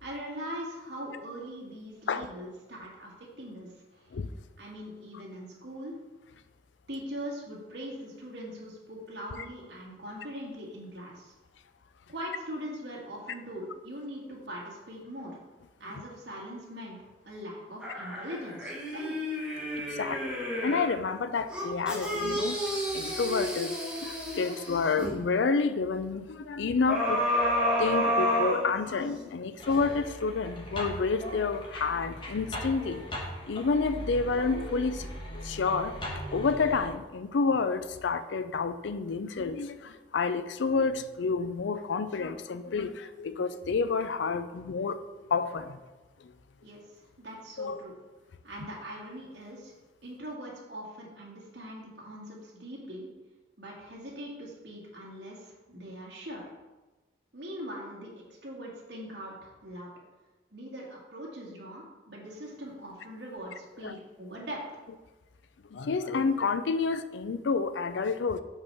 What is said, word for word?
I realize how early these labels start affecting us. I mean, even in school, teachers would praise the students who spoke loudly and confidently in class. Quiet students were often told, you need to participate more, as if silence meant a lack of intelligence, right? Exactly. And I remember that reality, you know, introverted kids were rarely given enough to think before answering. An extroverted student will raise their hand instantly, even if they weren't fully s- sure. Over the time, introverts started doubting themselves, while extroverts grew more confident simply because they were heard more often. Yes, that's so true. And the irony is, introverts often understand the concepts deeply but hesitate to speak unless they are sure. Meanwhile, the extroverts think out loud. Neither approach is wrong, but the system often rewards speed over depth. Yes, and continues into adulthood.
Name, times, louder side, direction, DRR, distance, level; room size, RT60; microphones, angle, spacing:
voice 1, 0.0-4.1 4.6-6.0 6.9-11.3 12.1-15.4 15.8-17.0 17.2-19.2 46.6-48.0 48.4-49.7 50.0-53.1 53.6-56.5 57.3-59.9 60.5-64.6, equal, 70° right, -4 dB, 1.9 m, -41 dB
sound 1, 17.8-21.0 21.5-25.1 26.9-29.2 29.7-29.8, equal, 5° right, 1.2 m, -30 dB
voice 2, 19.9-20.4 20.6-22.6 22.9-23.7 24.0-27.2 27.8-33.0 33.5-35.1 35.3-35.9 36.3-45.0 45.3-45.8 47.6-47.8 63.8-64.0 65.7-68.4, left 4 dB, 80° left, 12 dB, 0.4 m, -29 dB
sound 2, 29.6-36.9, equal, 25° left, 1.2 m, -39 dB
5.4 x 4.7 x 5.6 m, 1.2 s
head